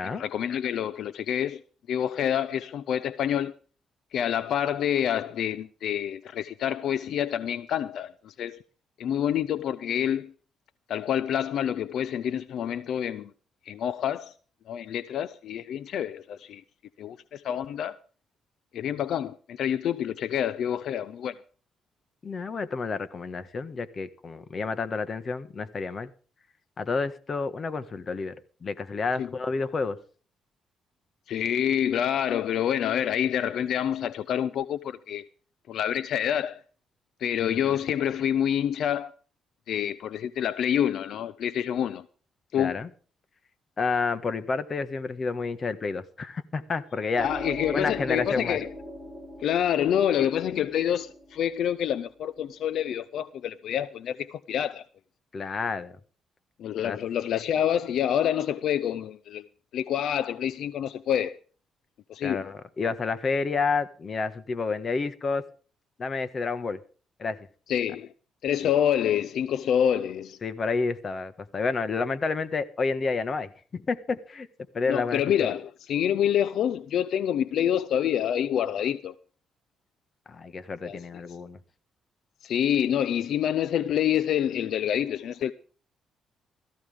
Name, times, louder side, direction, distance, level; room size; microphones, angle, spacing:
voice 1, 0.1-1.6 1.9-3.5 4.1-8.6 9.0-10.3 10.9-13.3 13.7-14.3 14.7-16.6 17.0-18.0 18.7-21.3 29.2-29.3 31.3-35.2 35.7-36.6 37.2-39.1 39.7-42.1 42.5-42.8 47.2-48.7 49.4-54.8 56.6-59.4 59.7-61.4 62.1-62.5 67.7-68.1 68.4-70.4 74.9-79.1 80.8-81.0 82.4-85.5, left 9 dB, 70° left, 0.7 m, -27 dB
voice 2, 22.2-26.1 26.8-28.3 28.6-30.0 37.4-37.6 42.6-42.9 43.8-47.3 47.7-48.6 55.3-55.9 56.8-57.0 62.2-65.4 66.0-66.8 67.2-67.4 70.4-74.5 74.7-75.5 80.3-81.6, left 4 dB, 40° left, 1.5 m, -30 dB
sound 1, 47.2-52.4, equal, 15° left, 6.5 m, -40 dB
17.0 x 14.0 x 3.5 m
cardioid pair, 90°, 0 cm